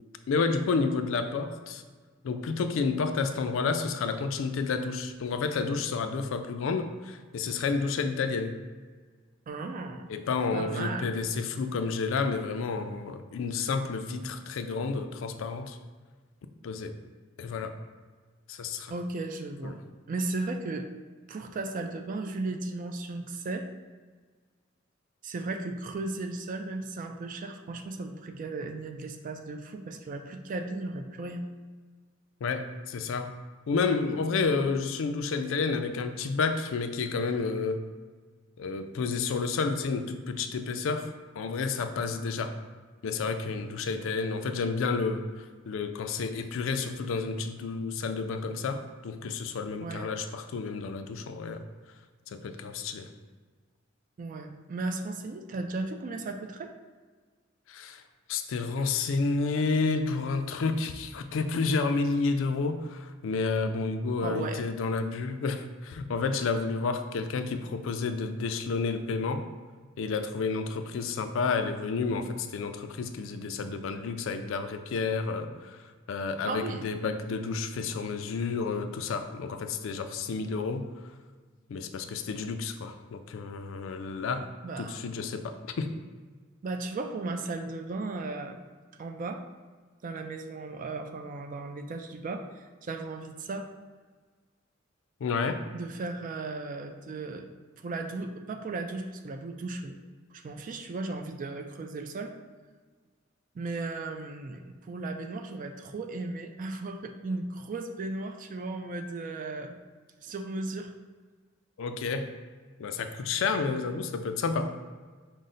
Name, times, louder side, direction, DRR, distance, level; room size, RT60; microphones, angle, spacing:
voice 1, 0.3-1.8 2.2-8.6 10.1-15.8 16.6-17.0 17.4-17.7 18.5-18.9 19.6-19.7 32.4-33.3 33.7-37.8 38.6-41.1 41.4-42.5 43.0-45.3 45.7-51.6 52.3-53.1 57.7-58.0 58.3-69.5 70.0-75.8 76.1-80.9 81.7-84.5 84.8-85.9 95.2-95.6 111.8-112.3 112.8-114.7, left 4 dB, 70° left, 8 dB, 0.4 m, -30 dB
voice 2, 9.5-10.1 10.5-11.1 18.9-19.8 20.1-20.9 21.3-23.7 25.2-31.5 49.8-50.1 54.2-56.7 64.2-64.7 76.5-76.9 84.6-85.0 86.6-88.6 89.0-89.4 90.0-93.7 95.7-100.0 100.3-102.3 103.5-109.8 110.2-110.9, right 3 dB, 40° right, 7 dB, 0.3 m, -36 dB
5.3 x 2.0 x 3.8 m, 1.5 s
head